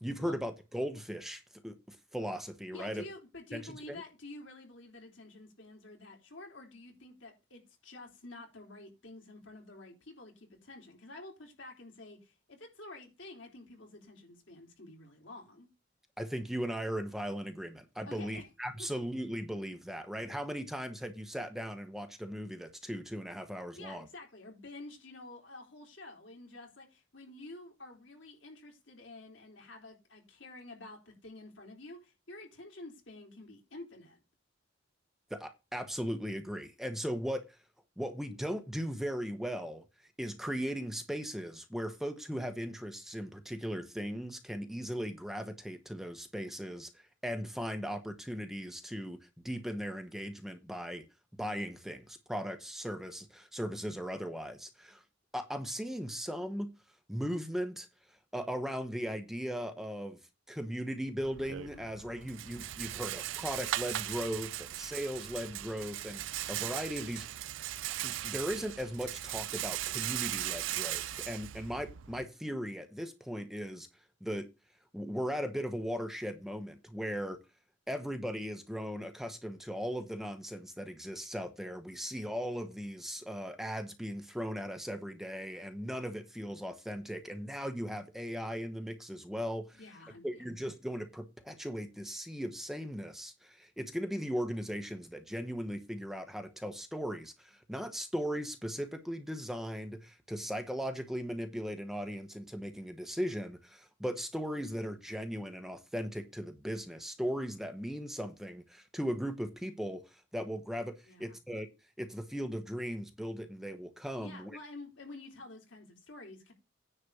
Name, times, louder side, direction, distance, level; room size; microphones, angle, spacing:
voice 1, 0.0-3.0 3.5-4.0 16.2-24.1 35.3-37.6 38.0-39.8 40.2-51.0 51.4-55.0 55.3-56.7 57.1-60.2 60.5-67.2 68.0-73.9 74.2-74.5 74.9-77.4 77.9-89.8 90.2-111.7 112.0-114.6, equal, ahead, 1.1 m, -38 dB
voice 2, 2.7-15.7 18.1-18.5 18.8-18.9 23.8-34.2 89.7-90.4 111.0-111.4 114.2-116.5, left 2 dB, 75° left, 3.8 m, -49 dB
Rattle, 61.2-72.2, right 13 dB, 90° right, 0.5 m, -38 dB
9.8 x 4.3 x 6.9 m
head